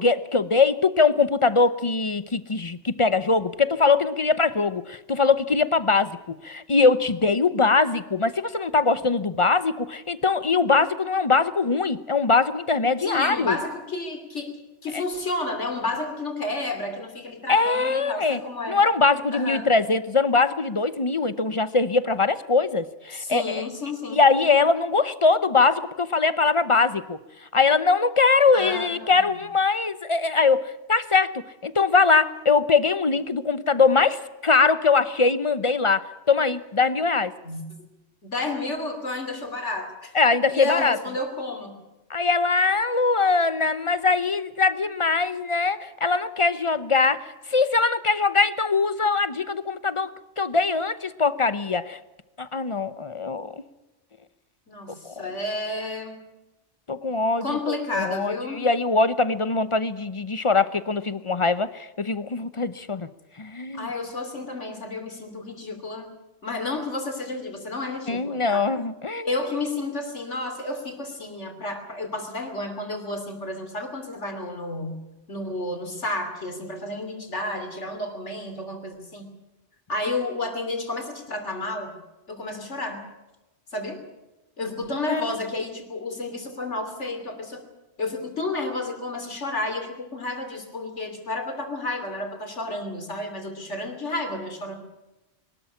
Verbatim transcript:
que eu dei, tu quer um computador que, que, que, que pega jogo? Porque tu falou que não queria pra jogo. Tu falou que queria pra básico. E eu te dei o básico. Mas se você não tá gostando do básico, então... E o básico não é um básico ruim. É um básico intermediário. Sim, é um básico que... que... Que funciona, né? Um básico que não quebra, que não fica ali travando. É, assim como é. Não era um básico de uhum. mil e trezentos, era um básico de dois mil, então já servia para várias coisas. Sim, é, sim, sim. E aí ela não gostou do básico porque eu falei a palavra básico. Aí ela, não, não quero, ah. eu quero um mais... Aí eu, tá certo, então vai lá. Eu peguei um link do computador mais caro que eu achei e mandei lá. Toma aí, dez mil reais. dez mil tu ainda achou barato? É, ainda achei e barato. E ela respondeu como? Aí ela, ah, Luana, mas aí tá demais, né? Ela não quer jogar. Sim, se ela não quer jogar, então usa a dica do computador que eu dei antes, porcaria. Ah, não. Eu... Nossa, é... Tô com ódio. Complicado, com ódio. Viu? E aí o ódio tá me dando vontade de, de, de chorar, porque quando eu fico com raiva, eu fico com vontade de chorar. Ah, eu sou assim também, sabe? Eu me sinto ridícula. Mas não que você seja ridícula, você não é ridícula. Não. Tá? Eu que me sinto assim, nossa, eu fico assim, pra, pra, eu passo vergonha quando eu vou assim, por exemplo, sabe quando você vai no, no, no, no saque, assim, pra fazer uma identidade, tirar um documento, alguma coisa assim. Aí o, o atendente começa a te tratar mal, eu começo a chorar, sabe? Eu fico tão nervosa que aí, tipo, o serviço foi mal feito, a pessoa... Eu fico tão nervosa que eu começo a chorar e eu fico com raiva disso, porque, tipo, era pra eu estar com raiva, não era pra eu estar chorando, sabe? Mas eu tô chorando de raiva, eu choro...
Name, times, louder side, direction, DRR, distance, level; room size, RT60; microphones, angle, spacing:
voice 1, 0.0-13.6 14.9-15.0 17.5-18.4 18.7-23.7 24.1-27.2 27.5-31.3 31.6-37.3 40.1-41.0 42.1-52.0 52.4-53.5 55.0-55.3 56.9-63.1 63.4-63.9 68.1-69.3 85.1-85.2, left 4 dB, 30° left, 14 dB, 0.8 m, -22 dB
voice 2, 13.0-14.6 14.8-18.8 19.3-19.7 23.1-24.2 28.5-29.2 37.4-37.6 38.3-40.2 40.5-41.8 54.7-56.2 57.4-58.6 63.7-66.1 66.4-68.7 69.2-75.0 75.3-79.3 79.9-81.9 82.3-83.0 83.7-84.0 84.6-87.6 88.0-94.7, left 2 dB, 80° left, 6 dB, 3.2 m, -31 dB
22.0 x 13.5 x 9.9 m, 1.0 s
omnidirectional pair, 1.2 m